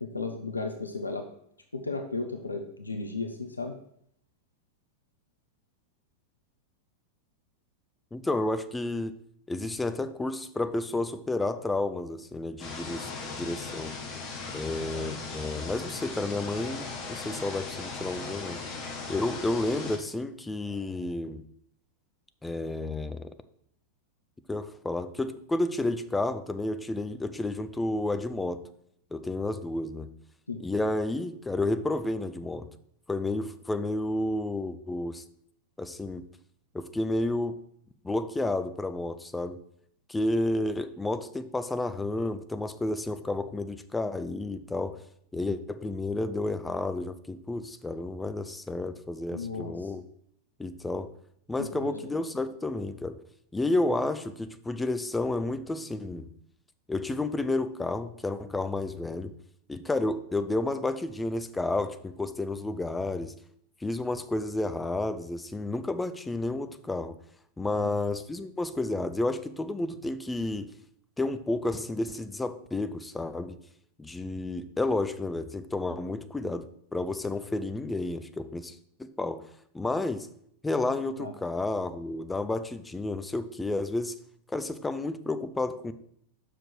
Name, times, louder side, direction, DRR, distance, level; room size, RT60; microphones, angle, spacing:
voice 1, 0.0-1.3 1.7-3.7 30.5-30.6 49.3-49.9 51.6-52.1 67.7-67.9 81.2-81.3, left 3 dB, 80° left, 5 dB, 0.6 m, -35 dB
voice 2, 8.1-9.1 9.5-14.0 14.5-18.6 19.1-21.4 22.4-23.3 24.5-28.6 29.1-30.1 30.6-32.7 33.1-35.2 35.8-36.2 36.7-37.6 38.0-39.6 40.1-45.0 45.3-50.0 50.6-51.1 51.5-53.2 53.5-56.3 56.9-59.3 59.7-63.3 63.8-67.2 67.6-70.7 71.2-73.6 74.0-79.5 79.7-80.3 80.6-84.2 84.5-85.9, left 2 dB, 10° left, 10 dB, 0.5 m, -31 dB
sound 1, 12.6-20.0, left 4 dB, 35° left, 1.4 m, -38 dB
6.0 x 5.0 x 6.3 m, 0.69 s
figure-of-eight pair, 90°, 0 cm